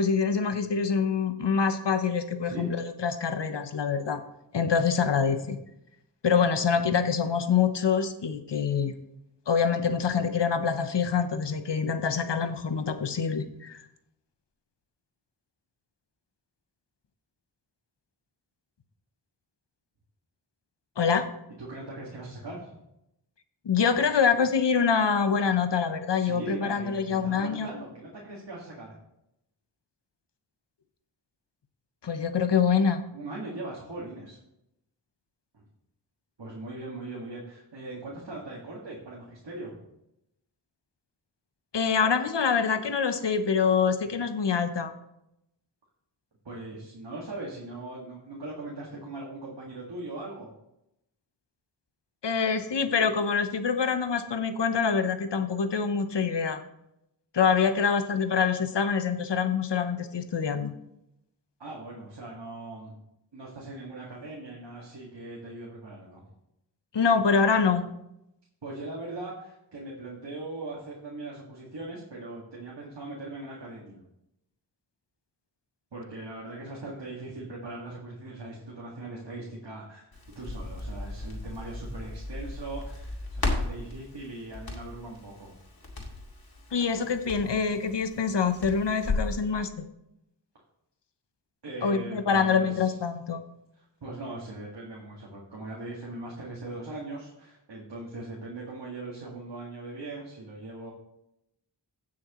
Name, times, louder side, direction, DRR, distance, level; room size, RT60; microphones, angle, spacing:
voice 1, 0.0-4.2 4.5-5.6 6.2-8.9 9.5-13.8 21.0-21.3 23.6-27.7 32.0-33.0 41.7-44.9 52.2-56.6 57.3-60.7 66.9-67.9 86.7-89.8 91.8-93.4, left 6 dB, 75° left, 9 dB, 1.0 m, -25 dB
voice 2, 21.6-22.8 26.1-29.0 33.1-34.4 35.5-35.6 36.4-39.8 46.4-50.5 61.6-63.0 63.3-66.3 68.6-74.0 75.9-85.6 91.6-93.0 93.8-100.9, right 2 dB, 75° right, -4 dB, 2.1 m, -40 dB
Crackle, 80.1-89.4, left 2 dB, 55° left, 2.3 m, -35 dB
16.0 x 6.3 x 3.1 m, 0.83 s
wide cardioid pair, 60°, 43 cm